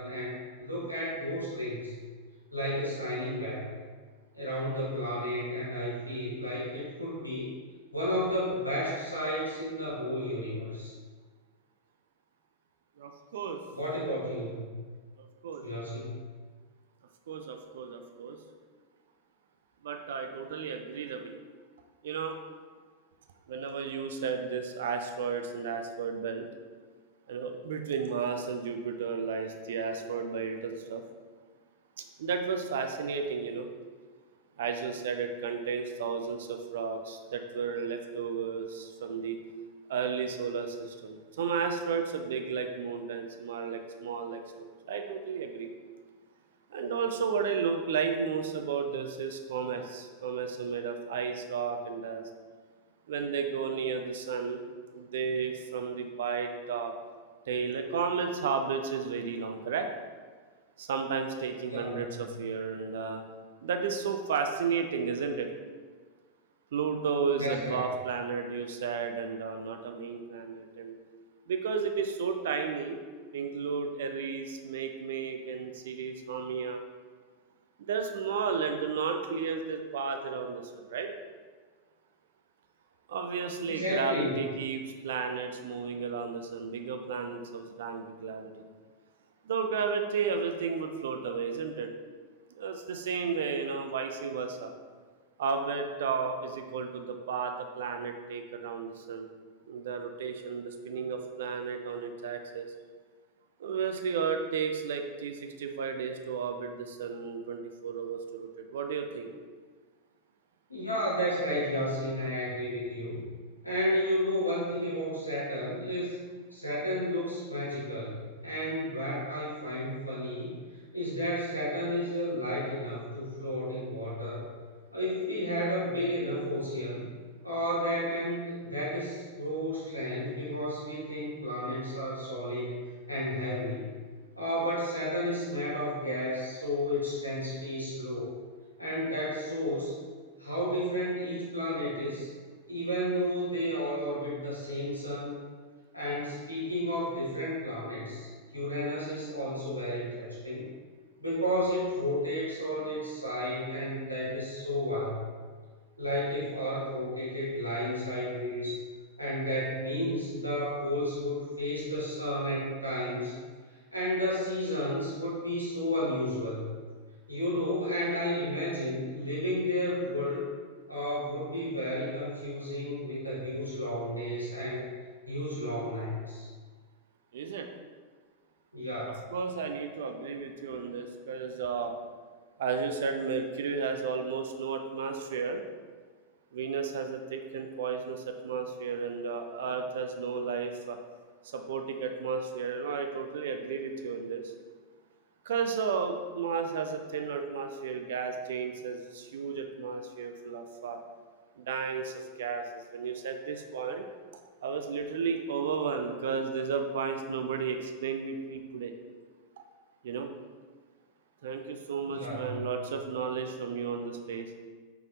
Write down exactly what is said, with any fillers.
and look at those rings like a shining bag around the planet, and I feel like it could be one of the best sights in the whole universe. Of course, What about you, of course, Yasi? of course, of course, of course. But I totally agree, Ravi. You know, whenever you said this asteroids and asteroid belt, you know, between Mars and Jupiter lies the asteroid belt and stuff. That was fascinating, you know. As you said, it contains thousands of rocks that were leftovers from the early solar system. Some asteroids are big like mountains, some are like small like stones. I totally agree. And also, what I look like most about this is comets. Comets are made of ice, rock, and dust. When they go near the sun, they from the white uh, tail. A comet's orbit is very long, correct? Sometimes taking Yeah, hundreds of years, and uh, that is so fascinating, isn't it? Pluto is a yes, right. dwarf planet, you said, and uh, not a main planet. And because it is so tiny, include Eris, Makemake, and Ceres, Haumea, they're small and do not clear their path around the sun, right? Obviously, gravity Exactly. keeps planets moving around the sun. Bigger planets have stronger gravity. Without gravity, everything would float away, isn't it? It's the same way, you know, vice versa. Orbit uh, is equal to the path a planet take around the sun. The rotation, the spinning of planet on its axis. Obviously, Earth takes like three hundred sixty-five days to orbit the sun and twenty-four hours to rotate. What do you think? Yeah, that's right, Yasin. I agree with you. And you know, one thing about Saturn is Saturn looks magical. And what I find funny is that Saturn is uh, light enough to float in water. If we had a big enough ocean, uh, that and that is so strange because we think planets are solid and heavy. Uh, but Saturn is made of gas, so its density is low, and that shows how different each planet is, even though they all orbit the same sun. And speaking of different planets, Uranus is also very interesting because it rotates on its side, and that is so wild. Like if Earth rotated lying sideways, and that means the poles would face the sun at times, and the seasons would be so unusual. You know, and I imagine living there would uh, would be very confusing with the huge long days and huge long nights. Is it? Of Yeah, course, I need to agree with you on this because, uh, as you said, Mercury has almost no atmosphere. Venus has a thick and poisonous atmosphere, and uh, Earth has no life uh, supporting atmosphere. You know, I totally agree with you on this. Because uh, Mars has a thin atmosphere, gas giants has this huge atmosphere full of uh, dyings of gases. When you said this point, I was literally overwhelmed because these are points nobody explained to me today. You know, thank you so much, man. yeah. Lots of knowledge from you on this space.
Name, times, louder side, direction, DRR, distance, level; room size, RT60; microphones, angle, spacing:
voice 1, 0.0-1.9 2.5-3.7 4.3-7.5 7.9-10.9 13.7-14.8 15.6-16.2 61.7-62.1 67.4-67.8 83.6-84.5 110.7-113.2 113.6-116.2 116.5-118.2 118.4-120.6 120.9-124.5 124.9-127.1 127.4-133.9 134.4-138.3 138.8-139.9 140.4-142.3 142.7-145.4 145.9-150.7 151.2-155.2 156.0-158.8 159.2-163.3 163.9-166.7 167.3-170.4 170.9-174.9 175.3-176.5 178.7-179.2 212.1-212.6, equal, 90° left, -6 dB, 1.4 m, -32 dB
voice 2, 13.0-13.6 15.2-15.6 17.3-18.4 19.8-21.4 22.0-22.4 23.5-26.5 27.3-31.0 32.0-33.7 34.6-39.4 39.9-44.4 44.9-45.7 46.7-52.2 53.1-54.6 54.9-56.9 57.5-59.9 60.8-63.2 63.6-65.5 66.7-71.0 71.5-73.0 73.3-76.8 77.8-81.1 83.1-88.5 89.4-91.9 92.5-94.7 95.4-99.3 99.7-102.7 103.6-109.3 177.3-177.7 179.1-181.9 182.6-185.6 186.5-191.0 191.5-194.5 195.5-201.0 201.6-204.0 204.6-208.9 210.0-210.3 211.4-214.5, right 6 dB, 60° right, 6 dB, 0.4 m, -33 dB
5.6 x 3.4 x 2.5 m, 1.5 s
figure-of-eight pair, 90°, 0 cm